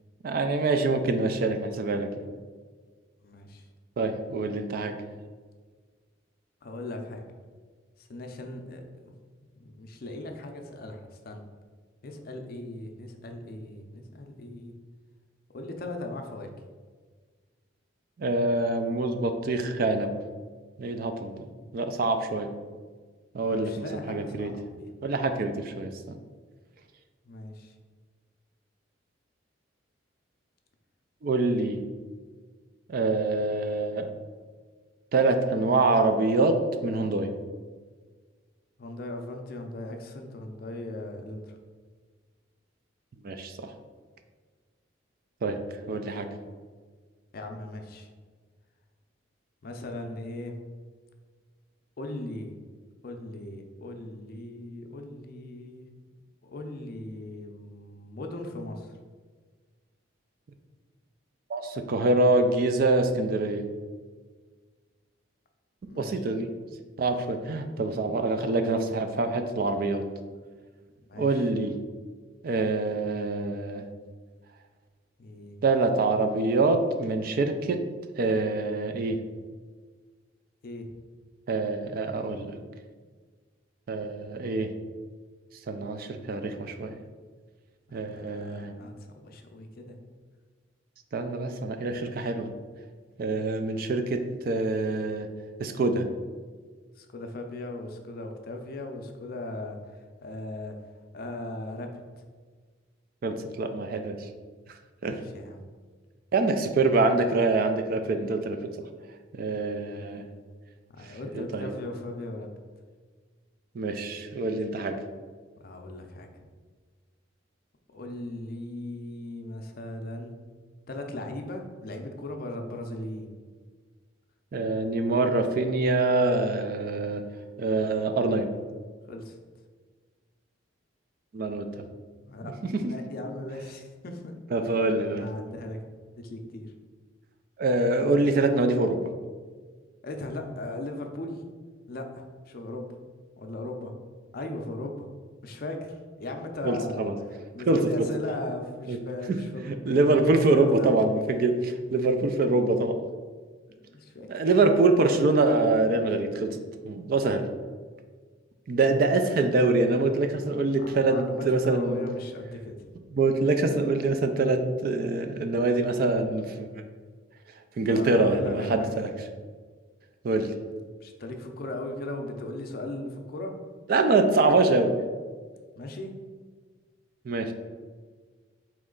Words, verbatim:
يعني ماشي، ممكن نمشيها لك، نحسبها لك. ماشي. طيب قول لي انت حاجة. اقول لك حاجة، استنى عشان آه، مش لاقي لك حاجة تسألها، استنى. نسأل ايه نسأل ايه نسأل ايه قول لي ثلاث انواع فواكه. آه موز، بطيخ، عنب. ايه الهطل ده؟ لا صعب شوية. اقول لك مش لاقي مثلا حاجة حاجة كريتيف. صعبة فيها. ولا حاجة كريتيف شوية، استنى. ماشي. قول لي آه... ثلاث انواع عربيات من هونداي. هونداي افنتي، هونداي اكسنت، هونداي آه، الانترا. ماشي صح. طيب قول لي حاجة. يا عم ماشي. مثلا ايه؟ قول لي قول لي قول لي قول لي قول لي مدن في مصر. مصر، القاهرة، الجيزة، اسكندرية. بسيطة ماشي. دي. صعب شوية. طب صعب، خليك نفس الحاجة، فاهم حتة العربيات. قول ماشي. لي آه... ايه ثلاث عربيات من شركة آه... ايه ايه آه... اقول لك آه... ايه استنى، شركة رخمة شوية. آه... آه، هنسوش قوي كده. استنى بس، انا لك شركة حلوة. آه... من شركة آه... سكودا. سكودا فابيا، وسكودا اوكتافيا، وسكودا آه آه رابيد. خلصت؟ لا ما حلوش. ماشي يا عم. عندك سوبربا، عندك را... عندك رابيد، انت قلت رابيد صح. آه... قلت طيب اوكتافيا وفابيا ورابيد. مش قول لي انت حاجة. هقول لك حاجة. قول لي مثلا ثلاث لعيبة لعيبة كورة بر- برازيليين. آه... نيمار، رافينيا، آه... آه... ار تسعة. خلصت. ما انا قلتها. آه، ما- يا عم ماشي. طب اقول لك أقول لك. هعديها لك، اديت لي كتير. آه... قول لي ثلاث نوادي في اوروبا. ايه ده؟ لا آه، ليفربول. لا، مش في اوروبا. ولا اوروبا؟ ايوه في اوروبا. مش فاكر يا عم انت. خلصت خلاص. بتقول خلصت لي خلصت. اسئله مش في مش في ليفربول في اوروبا طبعا، في الجيم. ليفربول في اوروبا طبعا. مش فاكر. ليفربول، برشلونة، آه، ريال مدريد. خلصت. ده سهل. ده ده اسهل دوري. انا ما قلتلكش مثلا قول لي ثلاث معلوماتي مثلا. الكرويه مش قد كده. ما قلتلكش مثلا قول لي مثلا ثلاث نوادي مثلا في, في انجلترا، انا ما حددتلكش. قول لي. مش انت ليك في الكوره قوي كده وبتقول لي سؤال في الكوره؟ لا ما تصعبهاش قوي. ماشي. ماشي.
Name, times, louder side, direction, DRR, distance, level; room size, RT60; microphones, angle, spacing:
voice 1, 0.2-2.1 4.0-4.9 18.2-20.1 20.8-21.3 21.7-22.5 23.3-24.5 25.0-26.2 31.2-31.8 32.9-34.1 35.1-37.3 43.2-43.7 45.4-45.6 45.9-46.3 61.5-63.6 66.0-66.5 67.0-70.0 71.2-71.7 72.4-73.8 75.6-77.8 78.2-79.2 81.5-82.6 83.9-84.7 85.7-87.0 87.9-88.7 91.1-92.5 93.2-95.3 95.6-96.1 103.2-104.2 105.0-105.2 106.3-108.6 109.3-110.2 111.3-111.7 113.8-115.0 124.5-127.2 127.6-128.5 131.3-131.7 134.5-135.3 137.6-139.0 146.6-147.1 147.7-148.1 148.9-149.0 149.7-153.0 154.3-157.4 158.7-162.0 163.1-166.7 167.8-169.1 170.2-170.5 173.9-174.9 177.3-177.5, right 3 dB, 45° right, 7 dB, 0.3 m, -25 dB
voice 2, 3.2-3.7 6.6-7.2 8.0-9.1 9.5-11.4 12.0-14.7 15.5-16.5 23.5-24.9 27.2-27.7 38.8-41.6 47.3-48.1 49.6-50.5 52.0-52.5 53.0-55.9 56.4-58.9 65.9-66.2 71.0-71.4 75.2-75.6 80.6-80.9 88.0-90.0 97.0-100.8 101.1-101.9 105.0-105.6 110.9-112.5 115.6-116.3 117.9-120.4 120.9-123.3 129.1-129.4 132.3-132.6 132.8-134.8 135.1-135.8 136.2-136.7 140.0-141.4 141.9-143.0 143.4-143.9 144.3-145.1 145.4-150.0 150.2-150.9 153.7-154.3 160.8-162.8 167.8-168.9 171.0-173.6 175.8-176.2, left 2 dB, 50° left, 4 dB, 0.5 m, -38 dB
4.3 x 3.1 x 3.7 m, 1.5 s
head